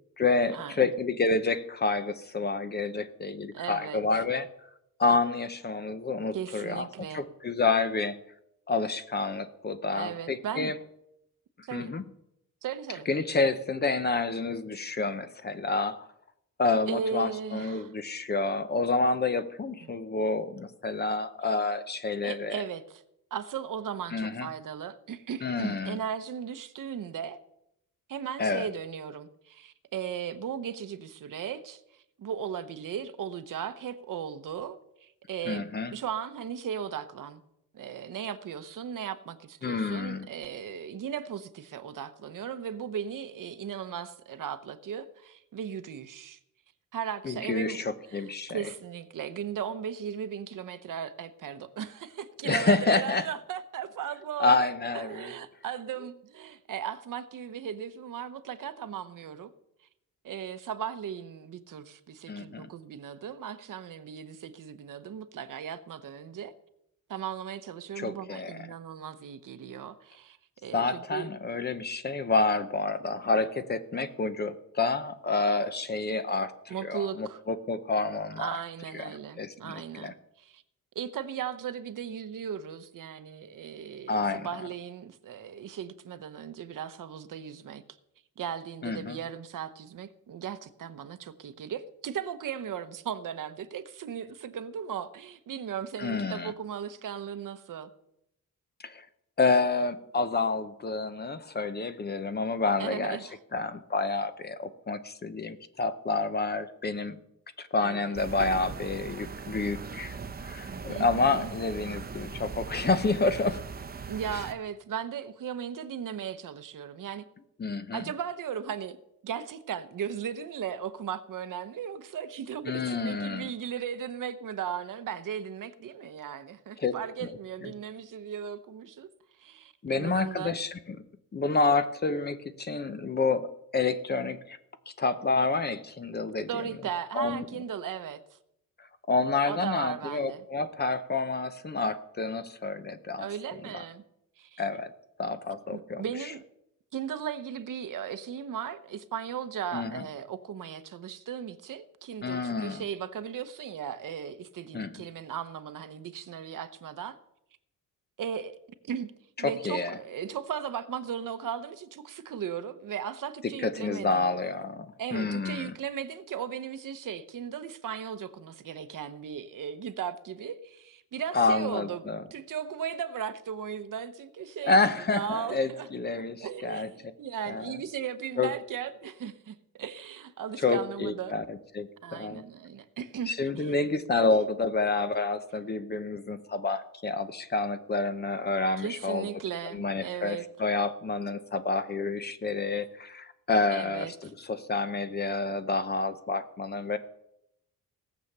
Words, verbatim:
Ve Evet. sürekli bir gelecek kaygısı var, gelecekle ilgili kaygı var Evet. ve anı yaşamamızı unutturuyor. Aslında Kesinlikle. çok güzel bir alışkanlık bu da. Evet, ben Peki Hı Söyle. hı. Söyle, söyle. Gün içerisinde enerjiniz düşüyor mesela, eee, Eee motivasyonunuz düşüyor. O zaman da yapıyor musunuz bu mesela, aaa, E şeyleri? evet. Asıl o zaman Hı çok hı. faydalı. Hımm. Enerjim düştüğünde hemen şeye Evet. dönüyorum. Eee, bu geçici bir süreç. Bu olabilir, olacak, hep oldu. Hı Eee, hı. şu an, hani, şeye odaklan. Eee, ne yapıyorsun, ne yapmak istiyorsun? Hımm. Eee, yine pozitife odaklanıyorum ve bu beni, eee, inanılmaz rahatlatıyor ve yürüyüş. Her akşam ya Yürüyüş benim çok iyi bir şey. Kesinlikle. Günde on beş yirmi bin kilometre ay pardon, kilometreler fazla oldu. Aynen. Adım, eee, atmak gibi bir hedefim var. Mutlaka tamamlıyorum. Eee, sabahleyin bir tur, bir Hı sekiz hı. dokuz bin adım, akşamleyin bir yedi sekiz bin adım mutlaka yatmadan önce tamamlamaya çalışıyorum. Bu Çok bana iyi. inanılmaz iyi geliyor. Eee, çünkü Zaten öyle bir şey var bu arada. Hareket etmek vücutta, aaa, şeyi arttırıyor, Mutluluk. mutluluk hormonunu Aynen arttırıyor öyle, kesinlikle. aynen. E, tabii yazları bir de yüzüyoruz. Yani, eee, Aynen. sabahleyin s eee, işe gitmeden önce biraz havuzda yüzmek, Hı geldiğinde de bir hı. yarım saat yüzmek gerçekten bana çok iyi geliyor. Kitap okuyamıyorum son dönemde. Tek sını sıkıntım o. Bilmiyorum senin kitap Hımm. okuma alışkanlığın nasıl? Eee, azaldığını söyleyebilirim ama ben de gerçekten bayağı bir okumak istediğim kitaplar var. Benim kütüphanem Evet. de bayağı bir yük büyük ama dediğiniz gibi çok okuyamıyorum. Ya, evet, ben de okuyamayınca dinlemeye çalışıyorum. Yani, Hı hı. acaba diyorum, hani, gerçekten gözlerinle okumak mı önemli yoksa kitabın içindeki Hımm. bilgileri edinmek mi daha önemli? Bence edinmek değil mi yani? Fark etmiyor, Kesinlikle. dinlemişiz ya da okumuşuz. En Benim azından arkadaşım bunu artırabilmek için bu elektronik kitaplar var ya Kindle dediğimiz, Storytel Ha, on Kindle, evet. O onlardan da var aldı ve bende. okuma performansının arttığını söyledi Öyle aslında. mi? Evet, daha fazla okuyormuş. Benim Kindle'la ilgili bir, eee, şeyim var. Hı İspanyolca, hı. eee, okumaya çalıştığım için Kindle çünkü Hımm. şey bakabiliyorsun ya, eee, Hı istediğin hı. kelimenin anlamına, hani, dictionary'i açmadan. Eee, ve Çok çok, iyi. eee, çok fazla bakmak zorunda kaldığım için çok sıkılıyorum ve asla Türkçe Dikkatiniz yüklemedim. dağılıyor. Evet, Türkçe Hımm. yüklemedim ki o benim için şey, Kindle İspanyolca okunması gereken bir, eee, kitap gibi. Biraz şey oldu, Anladım. Türkçe okumayı da bıraktım o yüzden çünkü şey gibi dağılıyor. Etkilemiş Yani iyi bir gerçekten. şey yapayım Çok derken çok alışkanlığımı iyi da gerçekten. Aynen öyle. Şimdi ne güzel oldu da beraber aslında birbirimizin sabahki alışkanlıklarını öğrenmiş olduk. İşte, Kesinlikle, manifesto evet, yapmanın sabah yürüyüşleri, eee, işte, bu evet. sosyal medyaya daha az bakmanın ve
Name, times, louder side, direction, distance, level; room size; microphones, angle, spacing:
voice 1, 0.2-4.5 5.0-6.9 7.1-8.2 8.7-10.8 11.7-12.0 13.1-16.0 16.6-22.6 24.1-24.5 25.4-26.0 28.4-28.7 35.5-35.9 39.6-40.3 47.2-48.6 52.4-53.2 54.4-55.3 62.3-62.7 68.0-68.6 70.7-78.5 78.9-80.1 84.1-84.5 88.8-89.2 96.0-96.5 98.8-99.0 99.4-103.2 103.5-107.2 107.6-110.2 110.4-113.6 117.6-118.0 122.7-123.5 126.8-126.9 127.2-127.3 129.8-131.0 131.3-133.5 133.7-134.6 134.9-136.5 137.1-137.4 139.1-143.3 143.7-143.8 144.6-144.9 145.2-146.0 149.7-150.0 152.2-152.8 154.7-154.9 159.4-159.9 163.6-165.7 171.3-172.2 174.7-176.9 177.5-177.8 178.4-178.5 180.6-182.4 183.3-189.3 189.7-197.0, left 3 dB, 30° left, 0.8 m, -28 dB
voice 2, 3.5-4.0 6.3-7.2 9.8-10.7 11.6-11.9 12.6-13.1 16.9-17.9 19.8-19.9 22.2-23.0 23.3-27.4 28.1-31.8 32.2-37.4 37.7-46.4 46.9-48.2 48.5-54.7 54.9-59.5 60.2-66.5 67.1-70.4 70.6-71.3 76.7-77.4 78.4-80.6 80.9-87.8 88.4-97.9 102.8-103.4 107.8-108.2 110.9-111.5 114.1-117.3 117.9-119.0 119.2-129.1 129.4-130.5 136.5-138.2 139.4-140.4 143.2-144.0 144.4-144.6 145.7-146.4 146.9-157.2 158.2-158.6 158.8-159.1 159.4-164.3 165.0-172.0 172.3-175.9 176.4-181.3 182.0-183.7 188.8-190.5 193.7-194.3, right 8 dB, 65° right, 0.9 m, -37 dB
sound 1, 108.2-114.5, right 5 dB, 25° right, 0.8 m, -40 dB
18.0 x 7.3 x 6.7 m
wide cardioid pair, 150°, 35 cm